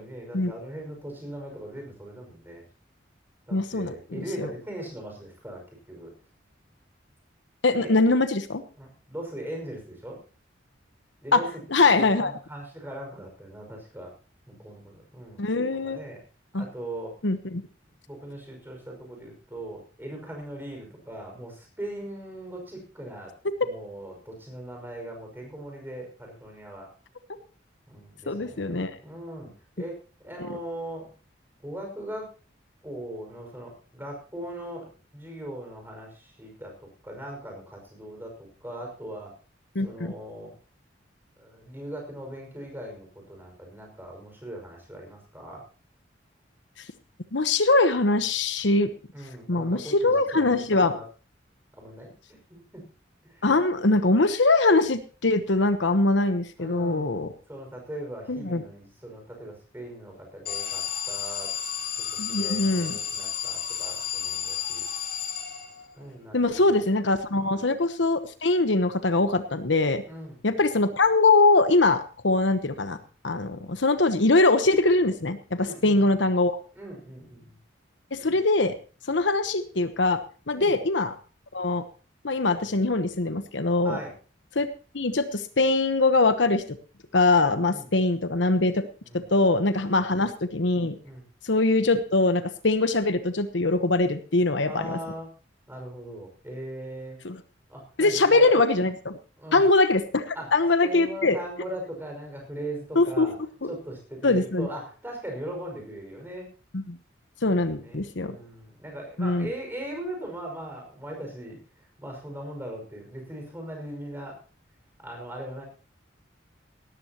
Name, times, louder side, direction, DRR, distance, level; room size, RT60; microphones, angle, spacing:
voice 1, 0.0-2.7 3.5-5.6 5.9-6.1 7.8-7.9 8.8-10.2 11.2-14.1 14.5-15.5 15.8-16.2 16.5-17.2 18.1-23.3 23.6-26.9 27.9-30.0 30.2-31.1 31.6-32.3 32.8-38.3 38.6-39.3 39.8-40.5 41.4-45.6 49.1-51.0 51.7-52.8 53.2-53.5 56.6-61.5 62.1-64.9 66.0-66.8 67.3-67.6 70.1-70.4 75.6-76.1 76.7-77.6 80.5-80.8 83.8-84.1 87.7-87.9 89.0-89.3 89.8-90.0 91.0-91.2 94.7-95.3 95.7-97.2 97.7-98.5 99.4-99.7 100.4-100.5 100.8-103.4 103.6-106.5 107.4-114.4 115.0-115.7, right 1 dB, 10° right, 1 dB, 5.6 m, -39 dB
voice 2, 3.5-4.5 7.6-8.6 11.3-11.4 11.7-12.3 15.4-16.0 16.5-16.6 17.2-17.6 28.3-28.9 39.7-40.1 47.3-48.9 49.5-51.0 53.4-57.3 58.3-58.6 62.2-62.9 66.3-70.0 70.4-73.0 73.2-76.6 78.1-78.7 79.1-80.2 80.5-81.1 81.5-81.8 82.2-84.0 84.5-84.7 84.9-86.6 87.1-88.9 89.1-91.0 91.4-95.0 97.2-97.4 98.0-99.2 99.5-101.4 103.0-103.3 103.6-103.7 104.2-104.7 106.7-107.0 107.4-108.4 109.2-109.5, left 2 dB, 70° left, 10 dB, 1.0 m, -22 dB
Alarm, 60.5-66.0, left 8 dB, 55° left, 5.8 m, -32 dB
18.0 x 14.0 x 3.0 m, 0.36 s
head